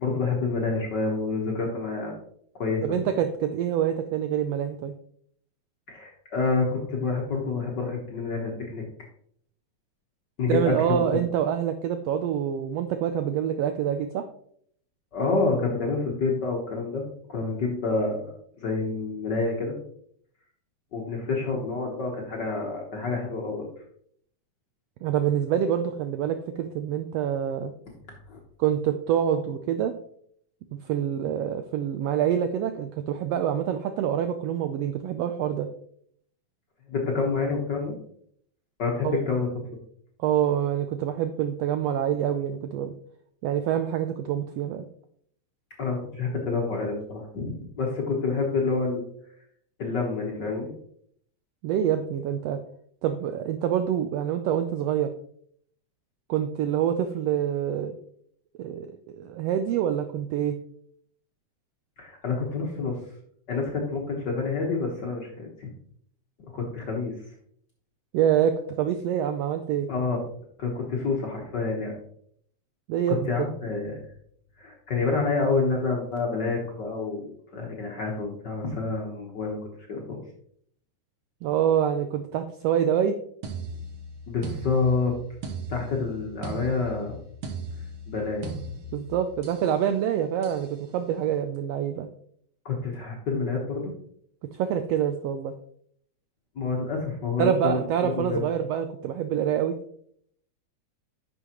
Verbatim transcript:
برضه باحب الملاهي شوية وذكرياتها معايا طب كويسة. انت كانت كانت ايه هواياتك تاني غير الملاهي طيب؟ آآ كنت باحب برضه باحب أروح الجنينة نعمل بيكنيك، نجيب تعمل أكل اه انت وكده. واهلك كده بتقعدوا، ومامتك بقى كانت بتجيب لك الاكل ده اكيد صح؟ آه، كانت بتعمله في البيت بقى والكلام ده، كنا بنجيب آه، زي ملاية كده وبنفرشها وبنقعد بقى، وكانت حاجة كانت حاجة حلوة أوي برضه. انا بالنسبه لي برضو خلي بالك فكره ان انت كنت بتقعد وكده في ال في ال مع العيله كده، كنت بحبها قوي عامه، حتى لو قرايبك كلهم موجودين كنت بحب قوي الحوار ده. بتحب التجمع يعني والكلام ده؟ وأنا بتحب اه الجو ذات نفسه؟ اه يعني كنت بحب التجمع العائلي قوي، يعني كنت ب... يعني فاهم الحاجات اللي كنت بموت فيها بقى. أنا ما كنتش بحب التجمع يعني بصراحة، بس كنت بحب اللي هو ال- اللمة دي، فاهمني؟ ليه يا ابني؟ ده انت، طب انت برضو يعني وانت وانت صغير كنت اللي هو طفل آه، آه، هادي ولا كنت ايه؟ أنا كنت نص نص. الناس كانت ممكن شايفاني هادي، بس أنا مش هادي، كنت خبيث. يا كنت خبيث ليه يا عم؟ عملت ايه؟ اه، ك- كنت سوسة حرفيا يعني. ليه يا كنت يا ابني عم، كده؟ كان يبان عليا أوي إن أنا بقى ملاك بقى وطلع لي جناحات وبتاع، بس أنا من جوايا ما كنتش كده خالص. اه يعني كنت تحت السواق دواي. بالظبط، تحت العباية بلايا. بالظبط كنت تحت العباية ملاية فعلا، انا كنت مخبي الحاجة يا ابن اللعيبة. كنت بتحب الملايات برضه؟ كنت فاكرك كده يا اسطى والله. ما هو للأسف، ما هو تعرف بقى، ده تعرف وانا ده صغير بقى كنت بحب القرايه قوي.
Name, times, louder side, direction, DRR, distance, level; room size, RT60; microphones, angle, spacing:
voice 1, 0.0-2.1 2.6-2.9 5.9-8.8 10.4-11.0 15.1-17.0 17.3-18.3 18.6-19.8 20.9-23.7 28.3-28.4 36.9-37.9 38.8-39.5 45.8-49.0 49.8-50.7 62.0-63.0 63.5-65.7 66.5-67.1 69.9-70.2 70.6-71.9 73.1-74.0 74.6-77.3 77.5-79.6 79.9-80.2 84.3-85.1 85.7-87.2 88.1-88.5 92.6-93.9 96.5-98.4, left 4 dB, 55° left, -1 dB, 1.2 m, -28 dB
voice 2, 2.8-4.9 10.5-14.2 25.0-27.7 28.6-29.9 30.7-35.7 39.0-39.2 40.2-42.9 43.4-44.8 51.6-52.6 53.0-55.1 56.3-58.0 58.6-60.6 68.1-69.9 72.9-73.3 81.4-83.1 88.9-92.1 94.6-95.5 97.4-99.8, right 9 dB, 80° right, 8 dB, 1.4 m, -26 dB
sound 1, 83.4-89.7 90.4-90.7, right 2 dB, 65° right, 2.0 m, -38 dB
10.5 x 6.2 x 2.9 m, 0.64 s
omnidirectional pair, 3.4 m